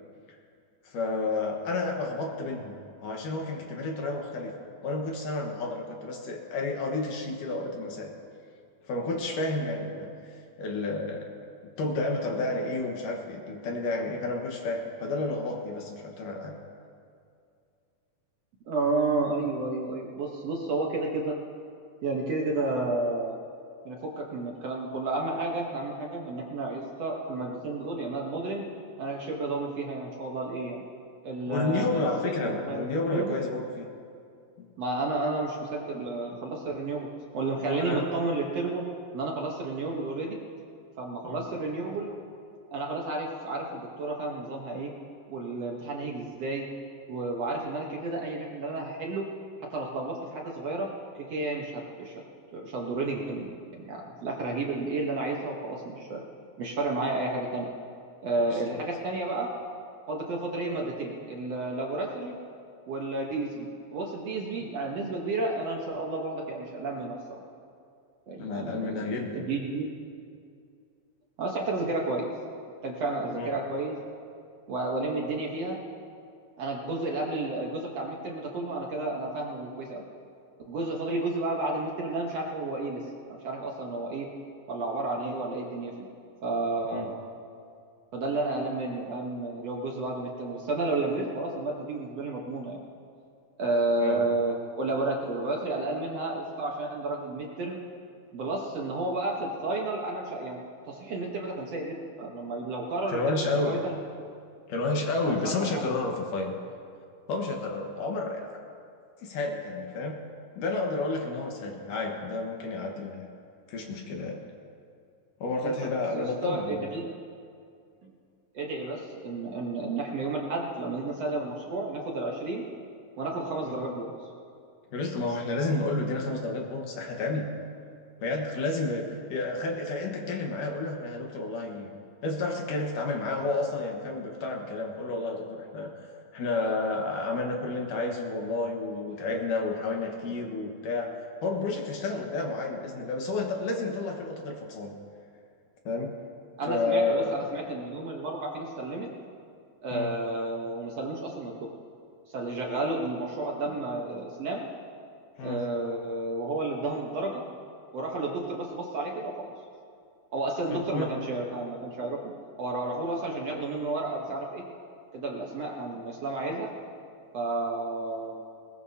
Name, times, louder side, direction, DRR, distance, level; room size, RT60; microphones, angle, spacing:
voice 1, 0.9-4.5 4.8-8.1 8.9-10.1 10.6-11.3 11.8-16.5 31.5-33.9 34.6-34.7 37.7-38.1 41.2-41.4 54.5-54.6 58.5-58.8 68.4-69.5 73.3-73.5 86.8-87.1 94.0-94.2 103.1-103.8 104.7-106.5 107.3-108.5 109.2-110.2 110.6-113.3 113.7-114.4 115.4-116.9 123.6-123.7 124.9-127.5 128.2-131.9 132.2-136.1 136.3-141.1 141.4-144.9 145.9-146.1 146.7-147.4 149.9-150.1 155.4-155.6 160.7-161.1, left 3 dB, 70° left, 1 dB, 2.9 m, -31 dB
voice 2, 18.7-21.4 22.0-23.4 23.9-28.7 29.0-30.8 31.2-32.9 33.1-33.4 34.8-37.1 37.3-38.8 39.1-40.4 41.0-42.1 42.7-44.9 45.3-46.7 47.1-49.3 49.6-50.9 51.2-52.2 52.5-56.2 56.6-57.7 58.2-59.5 60.1-62.3 62.9-67.2 68.3-69.9 71.4-72.3 72.8-74.0 74.7-75.8 76.6-80.1 80.7-83.0 83.3-84.3 84.7-86.1 86.4-87.2 88.1-92.8 93.6-97.8 98.3-100.6 100.9-103.9 105.2-106.0 115.6-117.0 118.0-118.1 118.5-122.6 123.2-124.3 146.6-149.1 149.8-151.7 152.3-154.6 155.4-157.4 157.9-159.5 160.3-162.3 162.6-164.6 165.1-166.7 167.3-168.4, right 2 dB, 60° right, -1 dB, 1.9 m, -31 dB
20.5 x 18.5 x 2.8 m, 2.4 s
omnidirectional pair, 3.9 m